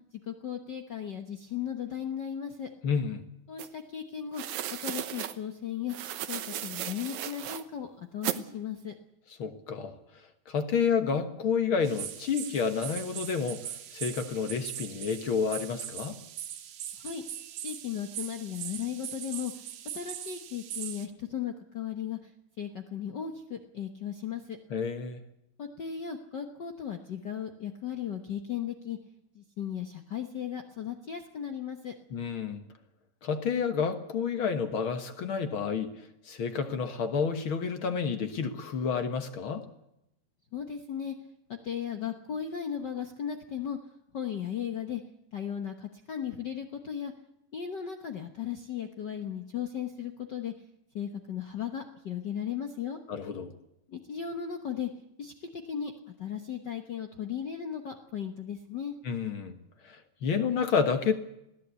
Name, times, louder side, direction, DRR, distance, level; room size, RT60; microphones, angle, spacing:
voice 1, 0.3-2.7 3.5-4.4 4.8-6.0 6.3-9.0 17.0-17.2 17.6-19.5 19.9-22.3 22.6-24.6 25.6-29.0 29.3-31.9 40.5-41.1 41.5-43.8 44.1-45.0 45.3-47.1 47.5-50.5 50.9-53.0 53.9-54.9 55.2-55.9 56.2-58.9, left 8 dB, 80° left, 5 dB, 0.9 m, -36 dB
voice 2, 2.8-3.2 9.4-10.0 10.5-13.6 13.9-16.2 24.7-25.2 32.1-32.6 33.2-35.9 36.2-39.6 53.1-53.5 59.0-59.6 59.8-61.2, left 6 dB, 55° left, 8 dB, 1.6 m, -30 dB
sound 1, 3.6-3.7 4.3-5.4 5.9-7.6 8.2-8.4, right 11 dB, 70° right, 2.1 m, -35 dB
sound 2, 11.8-21.1, right 11 dB, 90° right, 2.9 m, -40 dB
21.5 x 16.0 x 8.2 m, 0.83 s
omnidirectional pair, 3.8 m